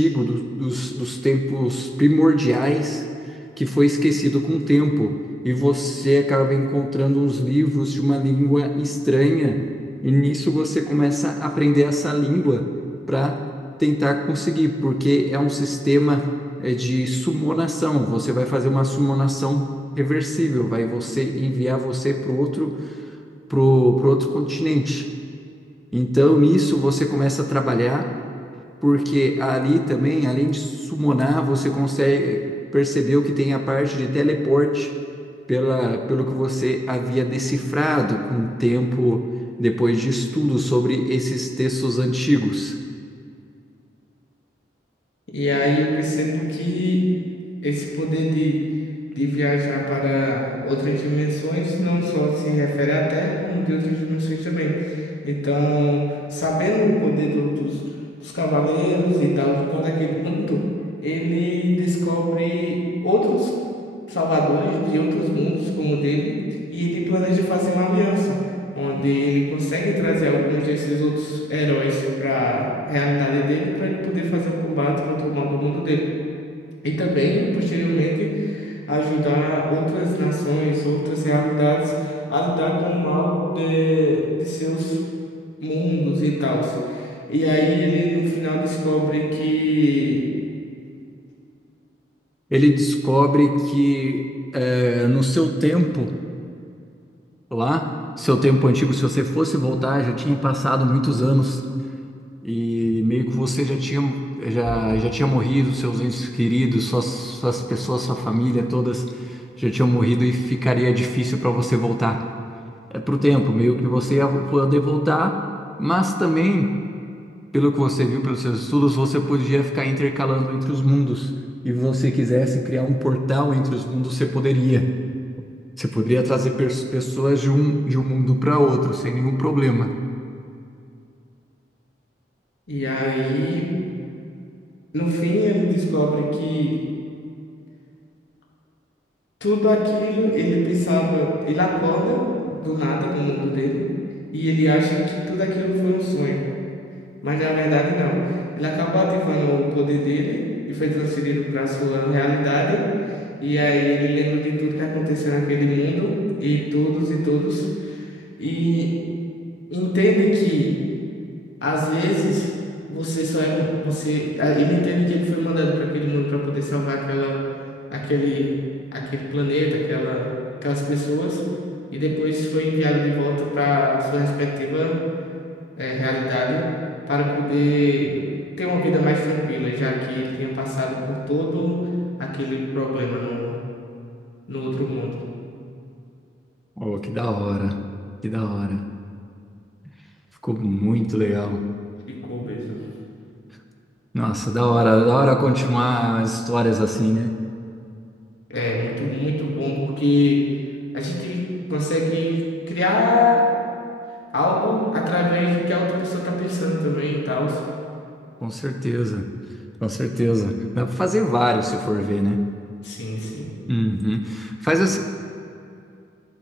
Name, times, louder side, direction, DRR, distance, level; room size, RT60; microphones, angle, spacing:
voice 1, 0.0-3.0 3.6-5.2 5.4-9.6 10.0-12.7 13.1-13.4 13.8-16.3 16.6-22.8 23.5-25.1 25.9-28.1 28.8-34.9 35.5-39.2 39.6-42.7 92.5-94.3 94.5-96.1 97.5-97.9 98.2-101.6 102.4-112.2 112.9-115.4 115.8-116.7 117.5-121.3 121.6-124.9 125.8-129.9 186.8-187.8 188.2-188.8 190.4-191.6 194.1-197.3 201.0-201.1 208.4-209.3 209.8-212.4 213.7-215.0, equal, ahead, 3 dB, 0.4 m, -20 dB
voice 2, 45.3-47.0 47.6-48.6 49.1-56.0 56.3-57.8 58.2-60.6 61.0-63.5 64.1-66.4 66.7-68.4 68.7-76.1 76.8-85.0 85.6-90.2 132.7-133.7 134.9-136.8 139.4-143.9 144.3-146.4 147.2-158.0 158.4-158.9 159.7-160.7 161.6-162.5 162.9-167.4 167.9-168.6 168.9-170.3 170.6-171.4 171.9-175.0 175.8-176.7 177.1-178.2 178.6-181.8 182.2-183.5 184.5-185.1 192.1-192.8 198.5-200.4 200.9-201.4 201.7-203.5 204.3-207.6 212.8-213.5, equal, 85° left, -2 dB, 1.5 m, -22 dB
sound 1, 104.7-105.1, equal, 30° left, 1.9 m, -33 dB
11.5 x 7.0 x 3.1 m, 2.5 s
head